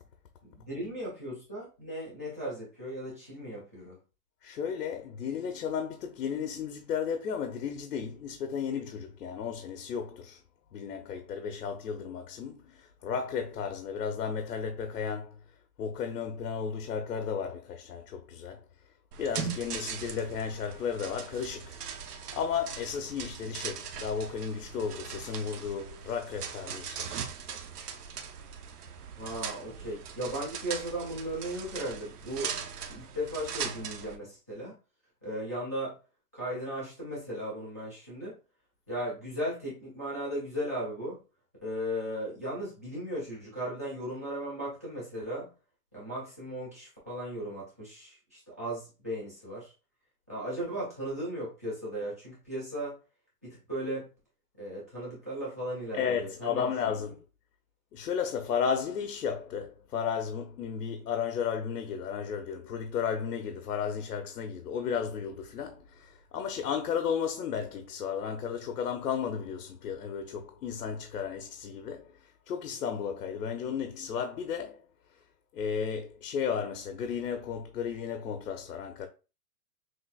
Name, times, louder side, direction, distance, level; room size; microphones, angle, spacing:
voice 1, 0.4-4.0 29.2-32.5 32.9-34.8 35.2-36.0 36.3-38.4 38.9-41.2 41.6-45.5 45.9-49.7 50.3-53.0 53.4-54.1 54.6-57.0, equal, 10° right, 0.5 m, -36 dB
voice 2, 4.4-10.4 10.7-15.4 15.8-18.6 19.2-27.2 55.9-57.2 57.9-74.8 75.5-79.1, left 7 dB, 75° left, 0.9 m, -34 dB
sound 1, 19.1-34.1, right 7 dB, 70° right, 1.0 m, -40 dB
6.3 x 2.5 x 2.3 m
hypercardioid pair, 175°, 47 cm